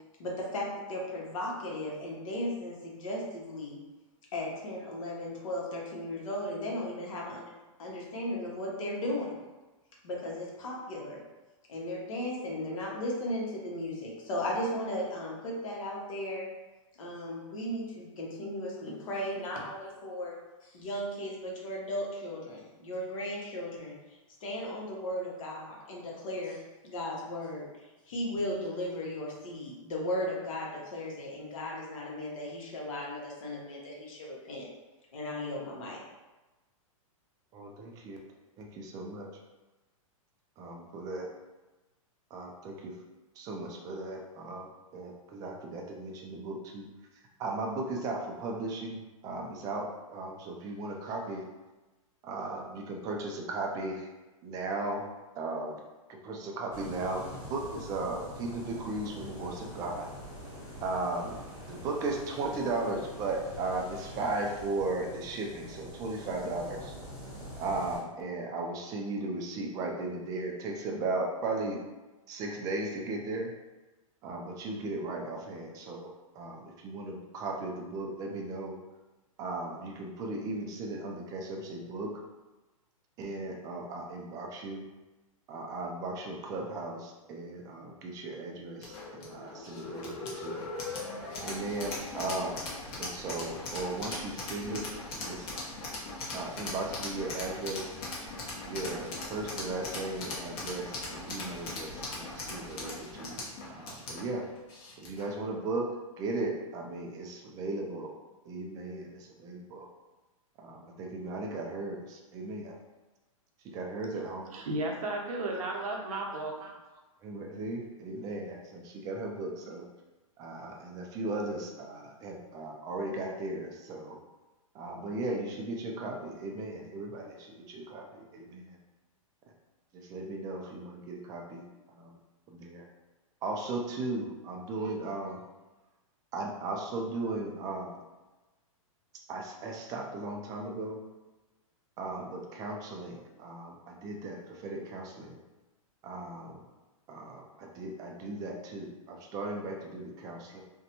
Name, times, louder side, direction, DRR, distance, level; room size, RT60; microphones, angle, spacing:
voice 1, 0.2-3.8 4.3-7.5 7.8-9.4 10.0-11.2 11.7-16.5 17.0-20.4 20.6-24.0 24.4-27.7 28.1-34.7 35.1-36.0, left 1 dB, 70° left, -3 dB, 0.9 m, -36 dB
voice 2, 37.5-38.2 38.6-39.3 40.6-41.3 42.3-42.9 43.4-46.9 47.4-51.4 52.2-54.1 54.4-55.1 55.4-55.8 56.1-57.2 57.5-60.1 60.8-66.9 67.6-71.8 72.3-73.5 74.2-76.1 76.4-78.8 79.4-82.1 83.2-84.8 85.5-90.7 91.4-92.6 93.0-94.8 95.2-95.5 96.3-97.9 98.7-104.4 105.0-105.9 106.2-108.1 108.5-109.9 110.6-112.8 113.6-114.6 115.3-115.7 116.1-116.7 117.2-119.8 120.4-124.2 124.7-128.8 129.9-131.6 131.9-132.2 132.5-132.9 133.4-135.4 136.3-138.0 139.3-141.0 142.0-145.4 146.0-146.6 147.1-150.6, right 2 dB, 20° right, 0 dB, 0.3 m, -36 dB
sound 1, 56.7-68.0, equal, 15° left, 1.2 m, -45 dB
sound 2, 88.8-105.4, left 2 dB, 45° left, 0.9 m, -40 dB
voice 3, 114.5-116.6, right 2 dB, 85° right, 0 dB, 0.7 m, -34 dB
2.6 x 2.1 x 2.8 m, 1.1 s
hypercardioid pair, 145°, 18 cm